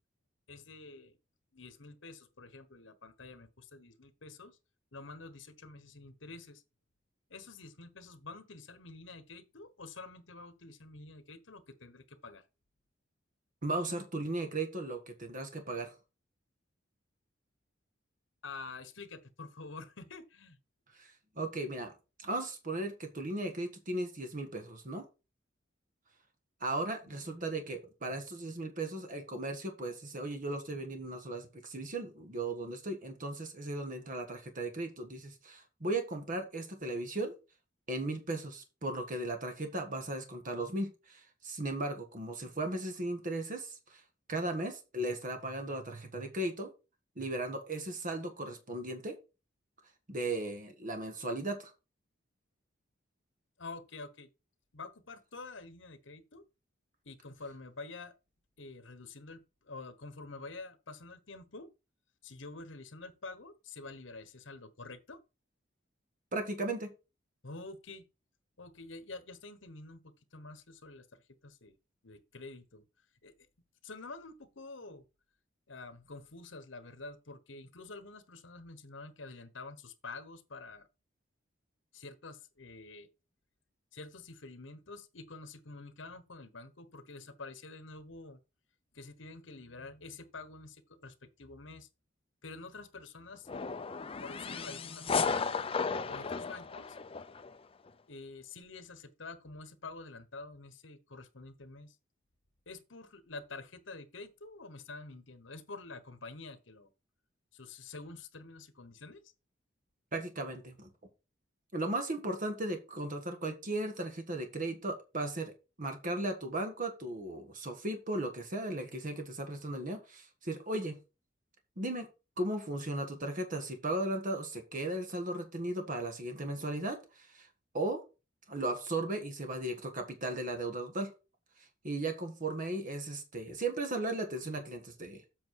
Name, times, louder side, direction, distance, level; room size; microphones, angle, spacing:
voice 1, 0.5-1.2 1.5-4.6 4.9-6.6 7.3-12.4 18.4-20.6 27.0-27.7 53.6-54.3 54.7-56.4 57.0-58.1 58.6-61.7 62.2-65.2 67.4-68.1 68.6-71.8 72.0-72.8 73.2-73.3 73.8-75.0 75.7-80.9 81.9-83.1 83.9-88.4 88.9-91.9 92.4-93.7 94.2-95.5 96.1-97.0 98.1-102.0 102.7-106.9 107.5-109.3, left 3 dB, 75° left, 1.2 m, -48 dB
voice 2, 13.6-15.9 20.9-21.9 22.2-25.0 26.6-37.3 37.9-44.0 44.3-46.7 47.2-49.1 50.1-51.7 66.3-66.9 110.1-110.9 111.7-115.5 115.8-121.0 121.8-122.1 122.4-127.5 127.7-128.0 128.5-131.1 131.8-135.2, right 2 dB, 45° right, 1.5 m, -36 dB
sound 1, 93.5-97.5, left 5 dB, 30° left, 0.6 m, -34 dB
7.8 x 5.8 x 4.7 m
head